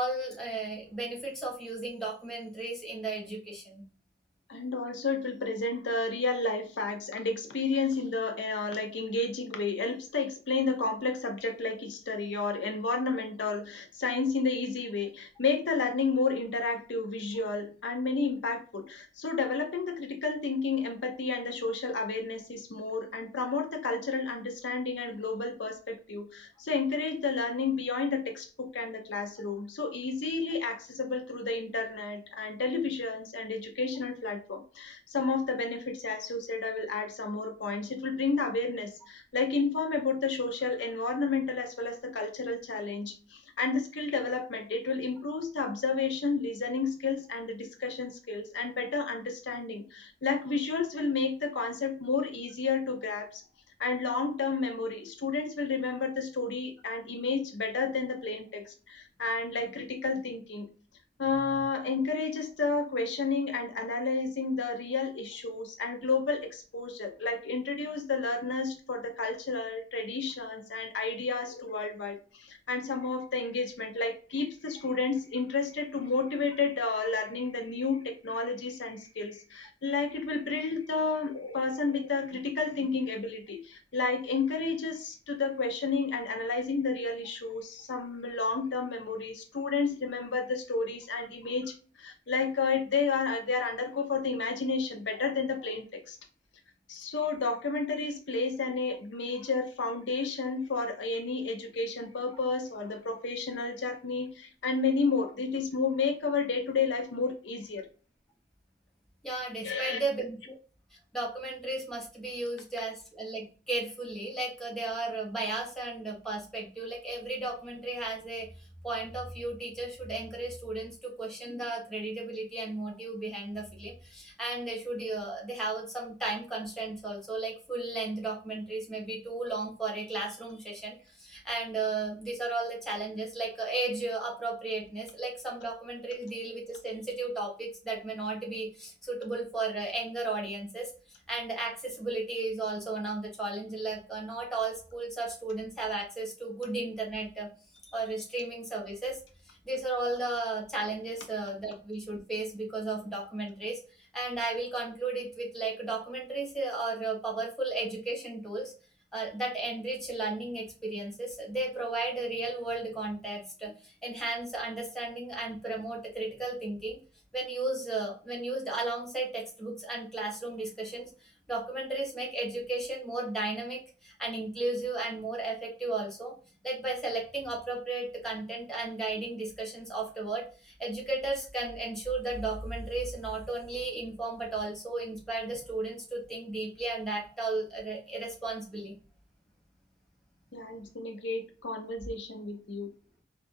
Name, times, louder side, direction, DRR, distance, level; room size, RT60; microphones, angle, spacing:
voice 1, 0.0-3.8 61.4-61.6 109.2-110.4 111.1-118.5 118.8-140.9 141.3-147.5 147.9-149.2 149.7-158.7 159.1-167.0 167.3-176.3 176.6-189.0, right 2 dB, ahead, -2 dB, 1.0 m, -34 dB
voice 2, 4.5-53.4 53.8-60.7 61.2-96.2 96.9-107.9 109.6-110.0 190.5-192.9, left 4 dB, 65° left, 5 dB, 0.6 m, -31 dB
5.0 x 2.4 x 2.6 m, 0.38 s
head